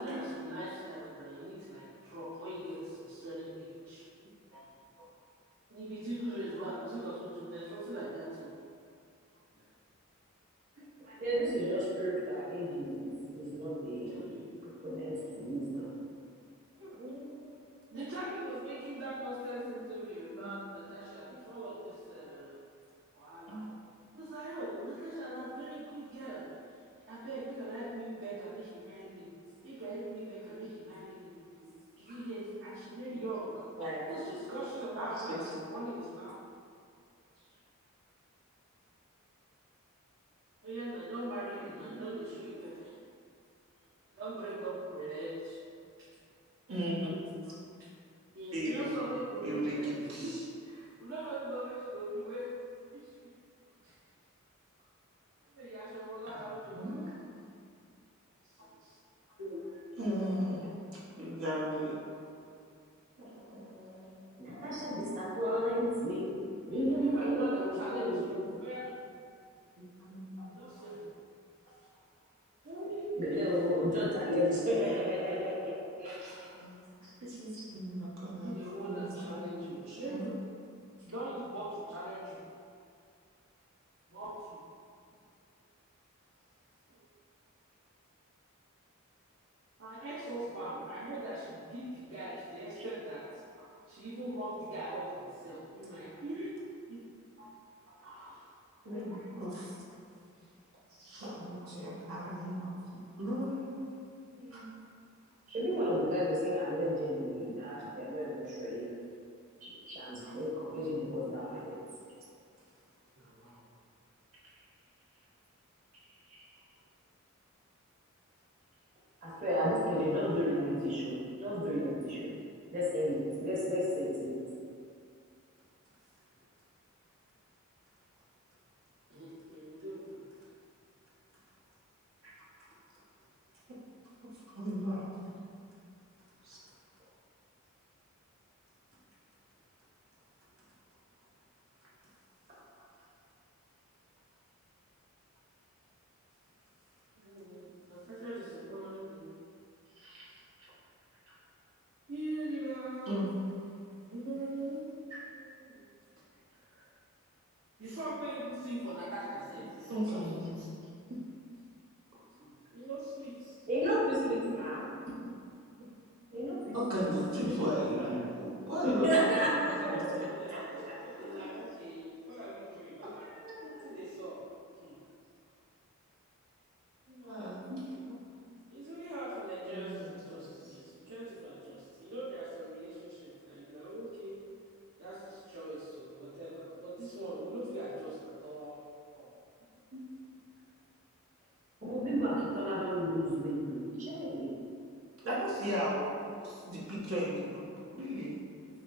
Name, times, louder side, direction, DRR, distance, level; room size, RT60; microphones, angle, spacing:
voice 1, 0.0-4.0 5.7-8.5 14.1-14.5 17.9-22.7 23.1-23.7 24.1-29.3 29.6-31.3 32.0-33.6 34.0-36.4 37.3-37.5 40.6-42.9 44.1-45.6 48.3-49.9 50.2-50.3 50.6-52.5 52.9-53.1 53.8-53.9 55.5-57.1 58.4-59.0 66.6-69.0 70.4-71.1 72.6-73.7 76.5-76.8 78.4-80.4 81.0-82.4 84.1-84.6 86.9-87.0 89.8-93.4 93.9-96.6 96.9-97.0 98.0-98.5 110.2-110.4 111.6-111.7 113.2-113.7 129.1-130.2 147.1-149.4 152.1-153.3 154.0-155.8 156.7-156.8 157.8-160.6 162.7-163.6 167.0-168.3 169.2-173.3 173.8-174.4 174.7-175.0 178.7-184.4 185.0-189.3, right 1 dB, 60° right, -9 dB, 0.8 m, -42 dB
voice 2, 11.1-15.9 32.1-32.2 64.4-66.4 66.7-68.6 73.2-76.1 105.5-108.9 109.6-111.8 119.2-122.3 122.7-124.4 163.7-164.9 166.3-167.1 168.8-170.0 173.3-174.1 191.8-194.5, equal, 35° right, -8 dB, 1.0 m, -33 dB
voice 3, 16.8-18.0 19.5-19.7 20.4-20.5 23.5-23.6 33.8-34.1 35.0-35.4 41.5-42.1 46.7-47.2 47.5-47.6 48.5-48.9 49.4-50.3 56.7-57.1 59.4-60.7 61.1-62.0 63.2-64.1 64.5-65.0 69.8-70.5 76.0-76.7 77.0-80.2 93.6-93.7 97.4-97.5 98.8-99.7 101.0-104.7 116.4-116.5 132.2-132.3 133.7-133.8 134.2-135.3 136.4-136.6 150.0-150.3 150.6-150.7 151.3-151.4 153.1-153.3 155.1-155.2 159.9-160.5 165.8-165.9 166.7-170.0 170.5-170.6 171.1-171.4 173.0-173.1 177.1-178.2 179.7-180.5 189.9-190.0 195.2-197.6 197.9-198.3, equal, 80° right, -8 dB, 1.4 m, -37 dB
6.0 x 3.1 x 2.6 m, 2.3 s
head